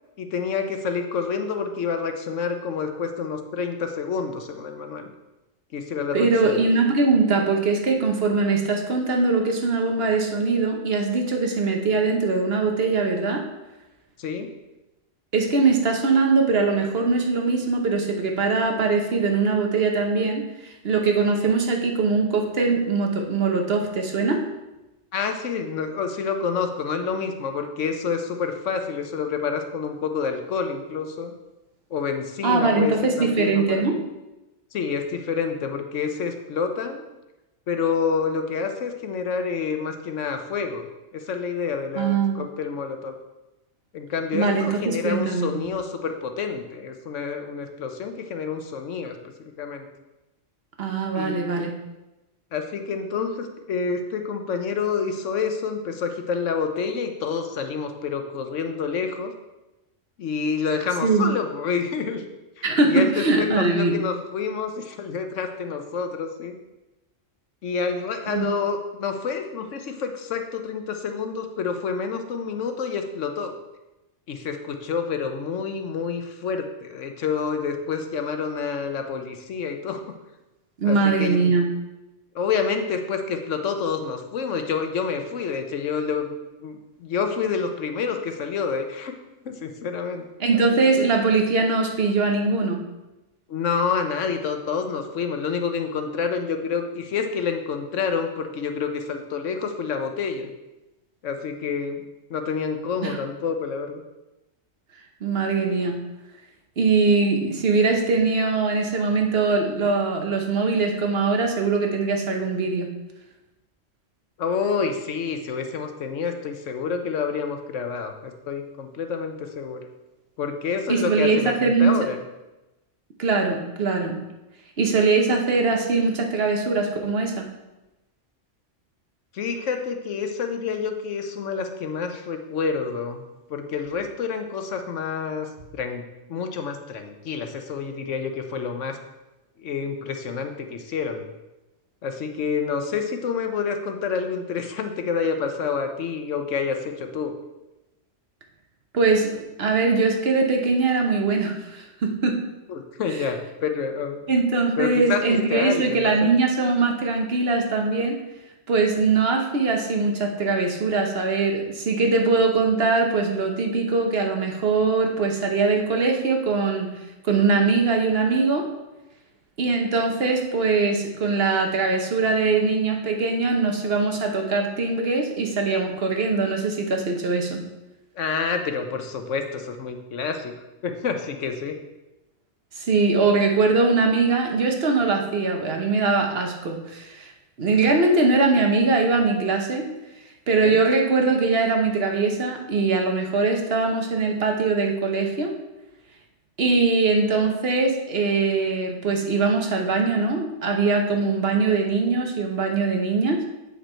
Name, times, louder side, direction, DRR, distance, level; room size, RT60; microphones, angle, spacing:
voice 1, 0.2-5.1 5.7-6.6 14.2-14.5 25.1-31.3 31.9-34.0 34.7-37.0 37.7-40.8 41.1-43.1 43.9-49.1 49.4-49.9 51.1-51.5 52.5-59.3 60.2-62.2 62.6-66.6 67.6-73.5 74.3-80.0 80.8-81.5 82.3-86.3 86.6-89.1 89.4-90.3 93.5-100.5 101.2-102.0 102.3-104.0 114.4-119.8 120.4-122.2 129.3-133.2 133.5-136.0 136.3-139.0 139.6-141.2 142.0-147.3 152.7-154.2 154.8-156.3 178.2-180.5 180.8-181.7 190.6-190.8, left 5 dB, 75° left, 6 dB, 1.2 m, -28 dB
voice 2, 6.1-13.4 15.3-24.4 32.4-33.9 41.9-42.4 44.3-45.5 50.8-51.8 61.0-61.3 62.6-64.0 68.3-68.5 80.8-81.7 90.4-92.8 103.0-103.2 105.2-106.0 106.8-112.9 120.9-122.1 123.2-124.2 124.8-127.5 148.9-152.4 153.1-153.2 154.3-158.2 158.7-166.9 167.2-168.7 169.6-177.6 182.8-187.3 187.6-189.9 190.5-195.5 196.6-203.4, right 4 dB, 55° right, 3 dB, 1.2 m, -22 dB
8.3 x 5.2 x 4.4 m, 1.0 s
omnidirectional pair, 1.3 m